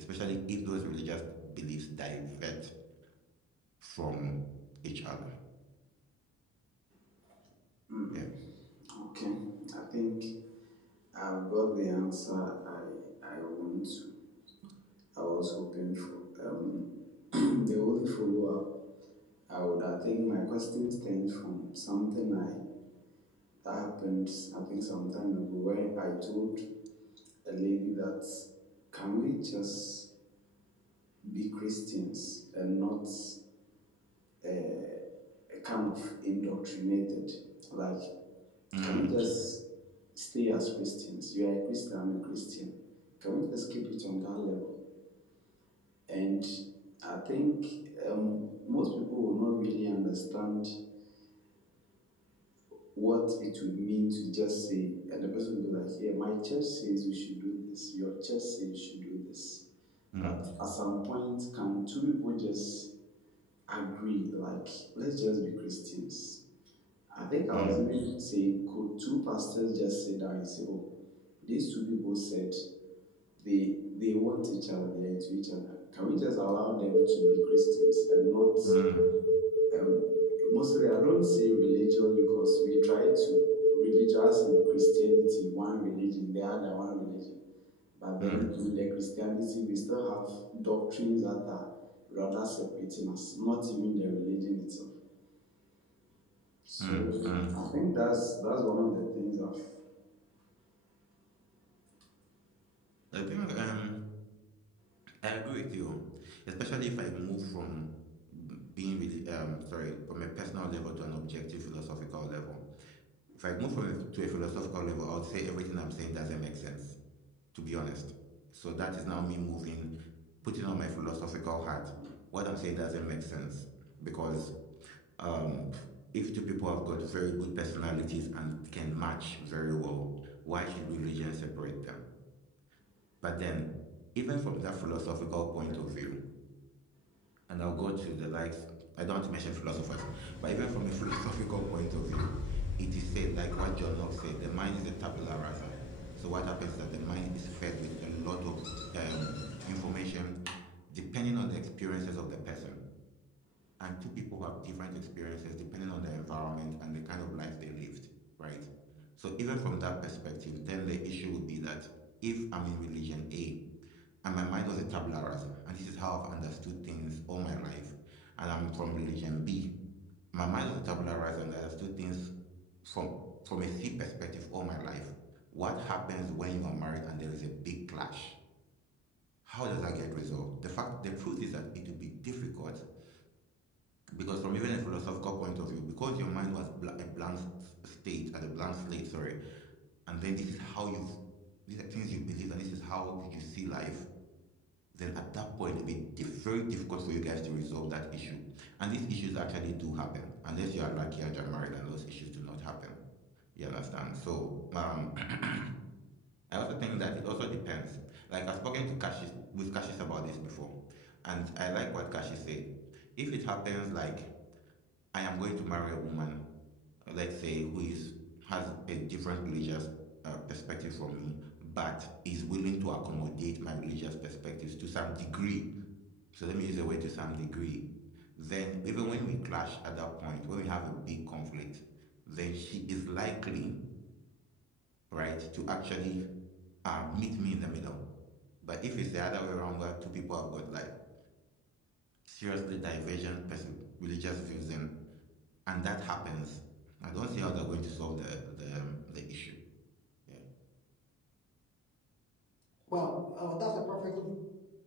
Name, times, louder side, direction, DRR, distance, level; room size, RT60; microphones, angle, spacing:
voice 1, 0.0-2.7 3.8-4.4 4.8-5.4 8.1-8.3 14.6-14.7 38.7-39.1 60.1-60.4 67.5-67.8 78.6-79.1 88.2-88.5 96.8-97.6 103.1-104.0 105.2-107.9 108.3-113.0 113.3-116.9 117.5-118.0 118.5-120.1 120.4-121.9 122.3-123.6 124.0-124.5 124.8-125.9 126.1-132.0 133.2-133.7 134.2-136.2 137.5-138.6 139.0-145.8 146.2-148.6 148.9-150.4 150.9-152.8 153.8-158.0 158.4-158.7 158.9-161.9 162.2-163.5 163.8-169.7 170.3-172.3 172.8-173.1 173.4-175.1 175.5-178.4 179.5-183.2 184.1-189.7 190.1-191.2 191.7-194.0 194.9-203.0 203.6-205.7 206.5-212.7 212.9-214.3 215.1-216.4 217.1-218.1 218.4-219.9 220.2-225.6 226.3-227.8 228.4-231.7 232.3-233.7 235.1-236.3 236.8-238.0 238.6-240.9 242.3-244.9 245.7-246.6 247.0-249.6 250.3-250.4, right 4 dB, 75° right, 5 dB, 0.6 m, -38 dB
voice 2, 7.9-8.2 8.9-10.3 11.1-12.9 13.2-14.1 15.1-16.8 17.3-18.6 19.5-22.6 23.6-26.6 27.4-28.4 28.9-30.0 31.2-33.3 34.4-35.0 35.5-37.4 37.7-38.1 38.8-39.6 40.1-42.7 43.2-44.7 46.1-46.6 47.0-48.4 48.7-50.8 53.0-59.6 60.2-60.3 60.6-62.9 63.7-66.4 67.1-70.8 71.4-72.6 73.4-78.7 79.7-80.0 80.4-83.4 83.7-87.3 88.0-91.6 92.1-94.9 96.6-99.7, equal, 45° right, -4 dB, 1.2 m, -34 dB
sound 1, 76.9-85.2, equal, 25° right, 0.9 m, -25 dB
sound 2, 139.7-150.1, left 3 dB, 40° left, 0.7 m, -41 dB
voice 3, 252.9-254.3, left 1 dB, 15° left, -6 dB, 1.0 m, -35 dB
3.8 x 2.8 x 2.2 m, 1.1 s
cardioid pair, 90°, 30 cm